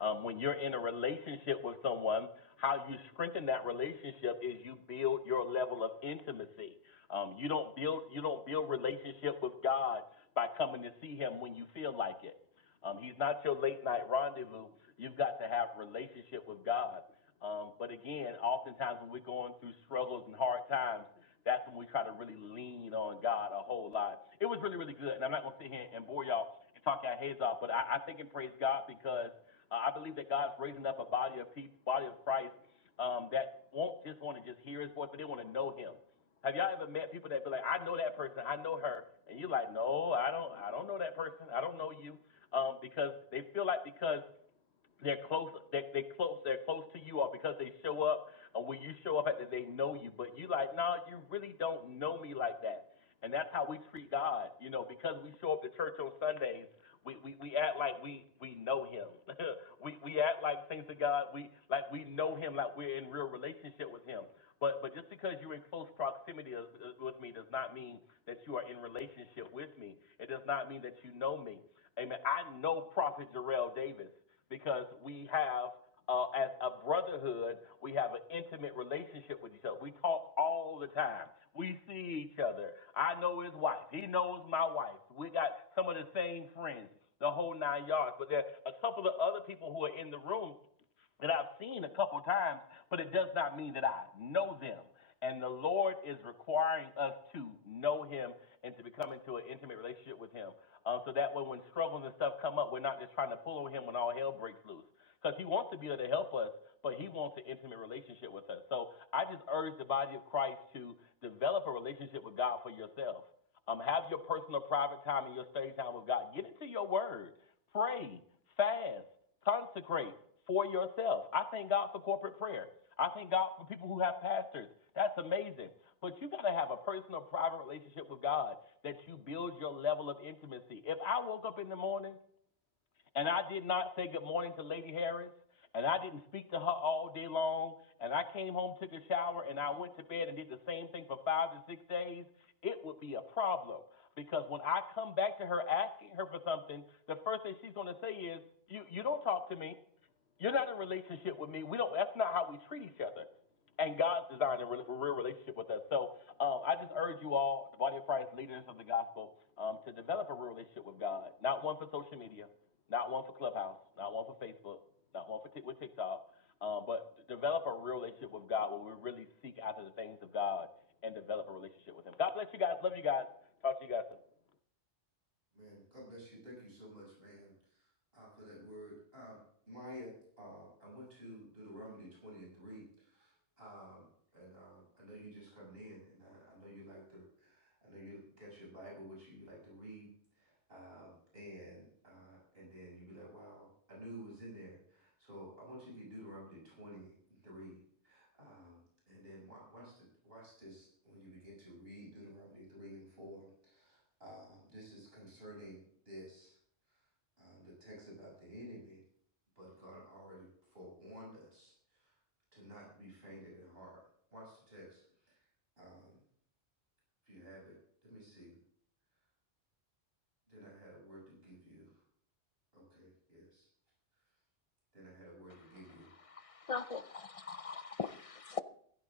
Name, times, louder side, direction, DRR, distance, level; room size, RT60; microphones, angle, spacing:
voice 1, 0.0-2.3 2.6-10.0 10.4-12.3 12.8-14.7 15.0-17.0 17.4-21.0 21.5-26.4 26.9-29.3 29.7-32.5 33.0-33.5 33.7-35.9 36.4-42.2 42.5-44.2 45.0-52.8 53.2-64.3 64.6-68.0 68.3-71.6 72.0-74.1 74.5-75.7 76.1-81.3 81.5-86.9 87.2-88.4 88.8-90.5 91.2-94.8 95.2-98.3 98.6-100.5 100.8-104.8 105.2-106.5 106.8-108.9 109.1-110.9 111.2-113.2 113.7-117.3 117.7-118.2 118.6-119.0 119.4-120.1 120.5-122.7 123.0-124.7 125.0-125.7 126.0-128.5 128.8-132.2 133.1-135.3 135.7-137.7 138.0-142.3 142.6-143.8 144.2-146.8 147.1-148.4 148.7-149.8 150.4-153.3 153.8-156.1 156.4-159.3 159.6-162.5 162.9-164.8 165.1-166.2 166.6-167.0 167.3-170.7 171.0-173.3 173.6-174.2, left 6 dB, 65° left, 12 dB, 1.2 m, -36 dB
voice 2, 175.5-177.5 178.1-179.4 179.7-184.0 184.3-190.1 190.7-197.1 197.4-197.8 198.0-198.8 199.1-206.5 207.4-209.0 209.6-211.7 212.5-214.0 214.3-215.0 215.8-216.2 217.3-217.8 218.1-218.5 220.5-221.9 222.7-223.7 224.9-226.1, equal, 55° right, -5 dB, 7.1 m, -52 dB
voice 3, 226.6-228.6, left 5 dB, 45° left, 14 dB, 0.5 m, -40 dB
16.0 x 14.0 x 3.7 m, 0.64 s
omnidirectional pair, 1.2 m